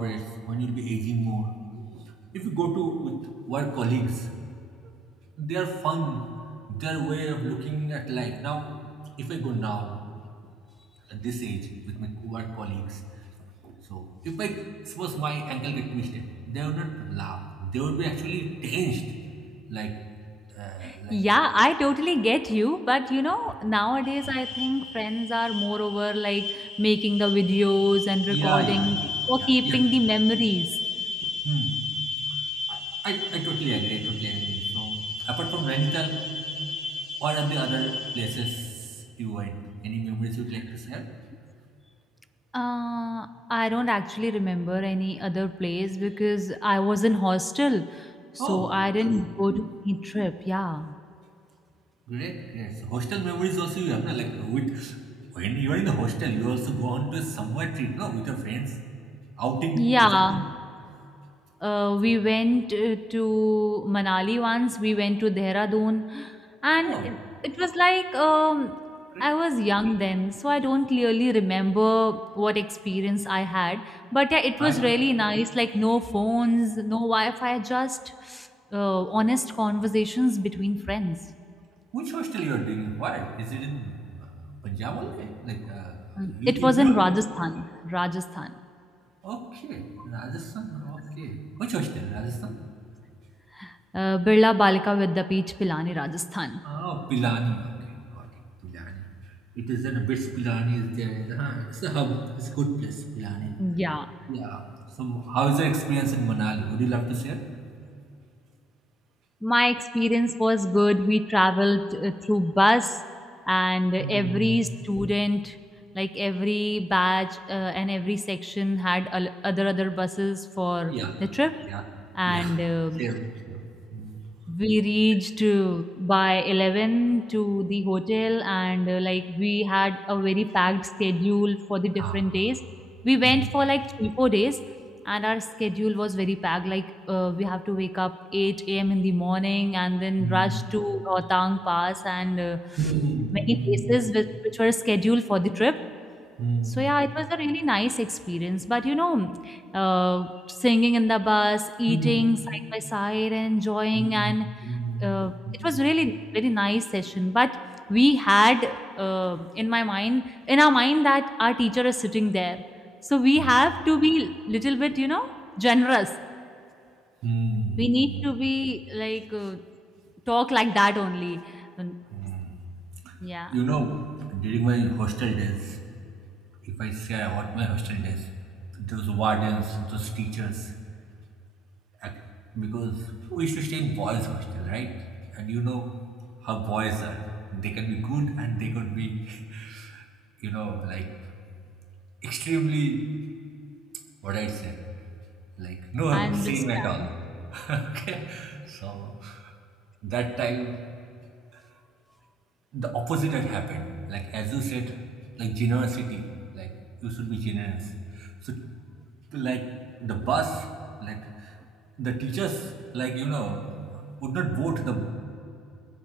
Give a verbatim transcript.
when you'll be aging more. If you go to with work colleagues, they are fun, their way of looking at life. Now, if I go now at this age with my work colleagues, so if I suppose my ankle get twisted, they would not laugh. They would be actually tensed, like, uh, like Yeah, I totally get you, but you know, nowadays I think friends are more over like making the videos and yeah, yeah, recording for yeah, keeping the yes. memories. Hmm. I, I totally agree. I totally agree. So, apart from rental, what are the other places you went? Any memories you'd like to share? Uh, I don't actually remember any other place because I was in hostel, so I Oh, didn't go to any trip. Yeah. great. Yes. Hostel memories also you have, no? Like with when you are in the hostel, you also go on to a summer trip, no, with your friends, outing or Yeah. something. Uh, we went uh, to Manali once, we went to Dehradun, and it, Oh, it was like um, I great. was young then, so I don't clearly remember what experience I had. But yeah, it was I really nice, like no phones, no Wi Fi, just uh, honest conversations between friends. which hostel you are doing? Where is it in uh, Punjab only? Like uh, Mm. U- It was in Indore? Rajasthan. Rajasthan. Okay, Rajasthan. Okay, which hostel? Rajasthan. Uh, Birla Balika Vidyapeeth, Pilani, Rajasthan. Oh, Pilani. Okay, got it. Pilani. It is an bits Pilani is there. Huh? It's a hub. It's a good place, Pilani. Yeah. Yeah. So, how is your experience in Manali? Would you love to share? My experience was good. We traveled uh, through bus, and every student, like every batch uh, and every section, had al- other other buses for Yeah. the trip. Yeah. Yeah. And um Same. we reached uh, by eleven to the hotel, and uh, like we had a very packed schedule for the different Ah. days. We went for like three four days, and our schedule was very packed. Like uh, we have to wake up eight a m in the morning and then rush to Rohtang Pass and uh, many places which, which were scheduled for the trip. So yeah, it was a really nice experience. But you know, uh, singing in the bus, eating side by side, and enjoying, and uh, it was really very nice session. But we had uh, in my mind, in our mind, that our teacher is sitting there, so we have to be little bit, you know, generous. We need to be like uh, talk like that only. Um, Yeah. You know, during my hostel days, if I share about my hostel days, those wardens, those teachers, ac- because we used to stay in boys' hostel, right? And you know how boys are. They can be good and they could be, you know, like extremely, what I say, like I no same at all. understand. Okay, so that time the opposite had happened. Like as you said, like generosity, like you should be generous. So like the bus, like the teachers, like you know, would not vote the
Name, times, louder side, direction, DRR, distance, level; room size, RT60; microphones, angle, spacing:
voice 1, 0.0-1.5 2.3-3.1 3.5-4.2 5.4-6.2 6.7-8.7 9.2-9.9 11.1-11.7 12.0-13.0 13.9-14.6 14.9-19.0 19.7-19.9 20.5-21.2 28.3-29.0 29.4-29.8 31.4-31.7 32.7-32.8 33.0-35.0 35.2-36.2 37.2-38.5 39.2-39.6 39.8-41.0 48.4-48.7 49.0-49.2 49.5-49.6 52.1-54.9 55.3-58.7 59.4-60.5 66.8-67.1 69.1-69.3 74.6-74.8 81.9-83.9 84.6-85.9 86.3-87.1 89.2-92.6 96.6-97.7 98.1-98.2 98.6-99.0 99.6-103.5 104.3-104.6 105.0-107.4 114.0-114.6 120.9-121.1 121.7-121.8 122.3-122.6 123.0-123.6 123.9-124.1 131.9-132.2 133.2-133.5 140.2-140.6 142.8-143.9 146.4-146.9 151.9-152.2 153.9-154.3 154.6-155.0 155.5-155.8 163.4-163.5 167.2-168.3 172.1-172.5 173.5-173.9 174.3-175.6 176.8-178.2 178.8-180.6 182.0-182.1 182.5-183.0 183.3-184.9 185.3-185.9 186.4-187.2 187.5-190.0 190.4-191.0 192.2-193.0 194.2-194.7 195.6-197.1 197.5-199.4 200.0-200.7 202.7-204.9 205.4-206.2 206.5-206.7 207.0-207.8 208.4-208.6 209.3-209.6 210.0-210.6 211.0-211.2 212.0-212.6 212.9-213.8 214.2-215.1, right 5 dB, 65° right, 5 dB, 1.7 m, -29 dB
voice 2, 20.8-29.0 29.3-30.7 42.5-48.1 48.5-50.9 59.8-60.4 61.6-66.4 66.6-67.2 67.4-68.7 69.2-81.2 86.2-88.5 93.5-96.6 103.6-104.1 109.4-113.0 113.5-115.6 115.9-120.9 121.2-121.5 122.2-123.1 124.5-132.6 133.0-134.6 135.0-142.6 143.3-144.2 144.5-145.7 146.7-155.3 155.6-157.5 157.9-162.6 163.1-165.3 165.6-166.1 167.8-169.6 170.3-171.9 173.2-173.5 196.1-196.9, left 1 dB, 5° left, 12 dB, 0.6 m, -24 dB
sound 1, 24.0-38.5, left 4 dB, 80° left, 3.6 m, -32 dB
21.0 x 7.3 x 7.6 m, 2.7 s
supercardioid pair, 90°, 0 cm